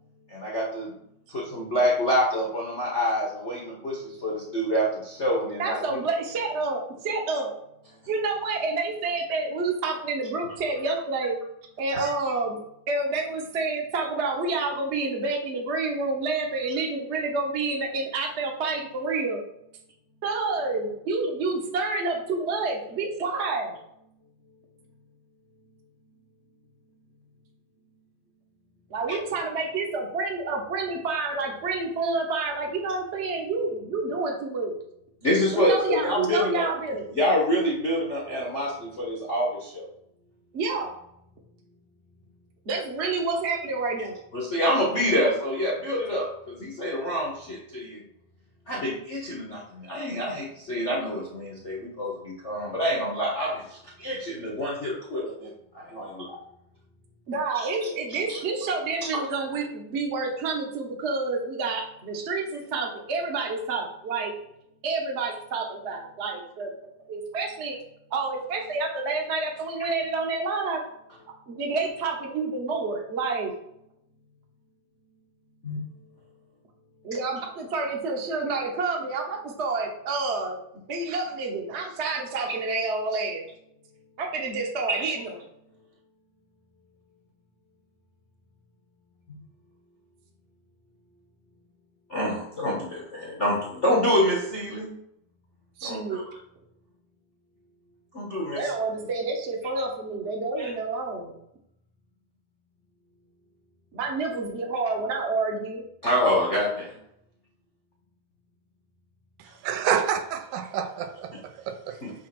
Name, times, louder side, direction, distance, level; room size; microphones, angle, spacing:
voice 1, 0.3-0.9 1.3-6.0 11.9-12.1 35.2-36.7 37.1-39.9 44.3-48.0 48.7-56.4 57.5-58.4 59.1-59.2 69.8-69.9 75.6-75.8 82.5-82.6 84.9-85.1 89.3-89.4 92.1-95.0 95.8-96.2 98.1-98.7 100.6-100.7 106.0-107.0 109.4-109.5 112.0-112.1, equal, 55° left, 0.7 m, -27 dB
voice 2, 5.6-7.6 8.1-11.4 11.8-12.6 12.9-19.4 20.2-23.8 28.9-34.8 35.5-37.1 40.5-40.9 42.6-44.2 57.3-64.3 64.8-66.7 67.1-67.8 68.1-70.8 71.5-73.5 77.0-80.6 80.9-83.4 84.2-85.3 95.8-96.2 98.5-101.4 103.9-105.8, right 3 dB, 55° right, 0.7 m, -29 dB
voice 3, 109.4-112.0, right 8 dB, 80° right, 2.0 m, -29 dB
7.4 x 3.2 x 6.0 m
omnidirectional pair, 3.5 m